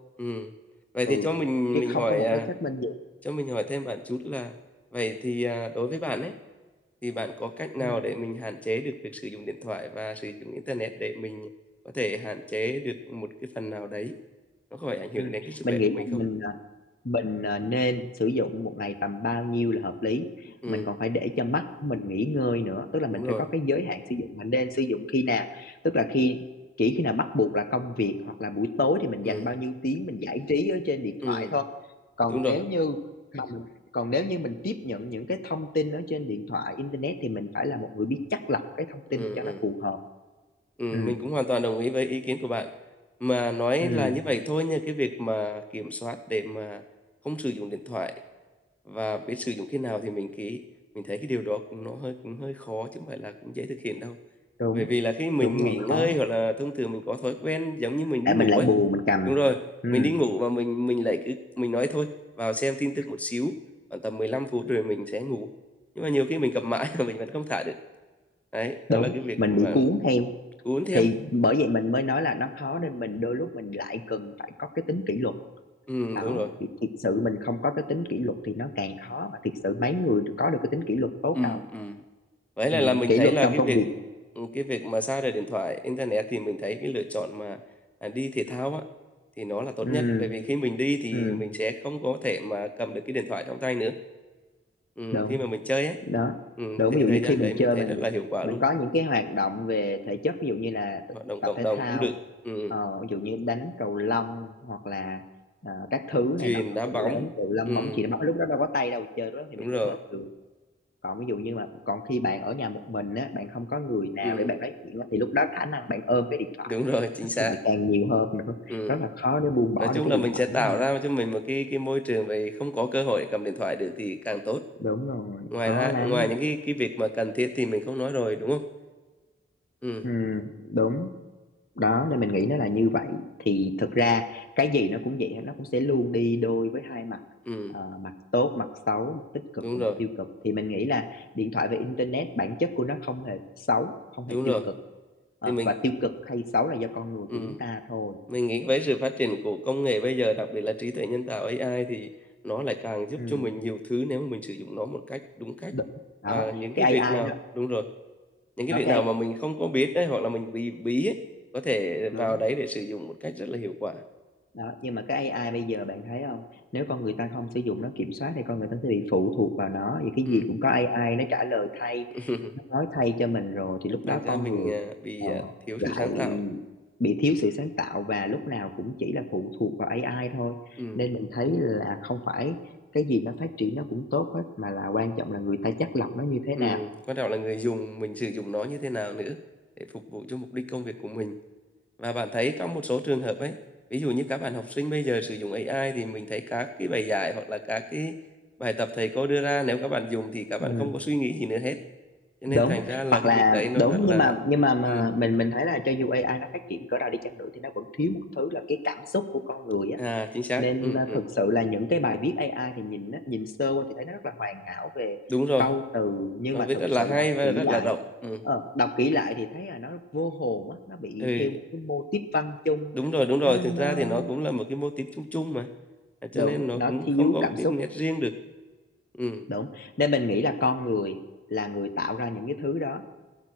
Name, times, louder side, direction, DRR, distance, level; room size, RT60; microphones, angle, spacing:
voice 1, 0.2-0.5 0.9-2.5 3.2-4.5 4.9-6.4 7.0-11.5 11.8-14.1 14.7-16.0 20.6-20.9 23.1-23.5 29.2-29.5 31.2-31.5 32.3-32.5 39.1-39.6 40.8-42.7 43.2-46.8 47.2-48.1 48.9-50.6 50.9-54.2 54.7-58.7 59.3-59.6 59.9-63.5 63.9-65.5 66.0-67.8 68.5-69.8 70.7-71.1 75.9-76.5 81.4-82.0 82.6-83.8 84.4-87.6 88.0-88.8 89.4-93.9 95.0-96.0 96.6-96.8 97.1-98.6 101.1-102.2 102.4-102.7 106.4-107.3 107.7-108.1 109.6-110.0 114.2-114.6 116.7-117.6 118.7-119.0 119.8-124.6 125.5-128.7 129.8-130.1 137.5-137.8 139.6-140.0 144.3-144.6 145.5-145.7 147.3-147.6 148.3-152.1 152.4-155.7 156.3-157.9 158.6-161.2 161.5-164.0 170.3-170.5 172.1-172.5 174.1-175.4 175.7-176.4 180.8-181.0 186.6-189.4 189.8-191.4 192.0-193.6 193.9-198.1 198.6-201.8 202.4-204.3 204.8-205.1 210.0-211.2 215.3-215.7 216.5-218.4 221.2-221.5 222.9-225.7 226.2-228.3 229.1-229.5, left 1 dB, 10° left, 8 dB, 0.7 m, -29 dB
voice 2, 1.9-2.9 7.8-8.0 15.2-15.3 15.6-16.6 17.0-26.4 26.8-31.6 32.2-33.0 33.3-33.7 33.9-40.0 40.9-41.1 43.8-44.1 54.6-54.9 55.4-56.1 58.3-59.3 59.8-60.1 68.9-70.3 70.9-75.3 76.1-76.5 76.8-81.6 82.7-83.9 89.8-90.3 91.1-91.4 95.1-95.4 96.1-96.3 96.8-98.0 98.4-101.0 101.6-102.1 102.7-105.2 105.6-106.6 106.9-110.3 111.0-116.7 117.4-120.8 124.8-126.3 130.0-131.1 131.8-137.2 137.7-139.2 139.5-140.1 140.4-143.4 143.7-144.5 145.4-148.2 153.2-153.5 155.7-155.8 156.2-156.5 156.8-157.3 158.7-159.1 162.1-162.4 164.5-166.4 166.7-172.3 172.7-174.7 175.2-175.5 175.8-176.6 177.0-180.6 180.9-182.6 182.9-186.8 200.6-200.9 202.5-210.0 210.6-215.2 215.6-217.9 218.4-222.9 223.5-224.3 226.3-227.7 229.5-231.2 231.5-233.0, left 2 dB, 50° left, 11 dB, 0.9 m, -27 dB
16.5 x 12.5 x 6.2 m, 1.2 s
head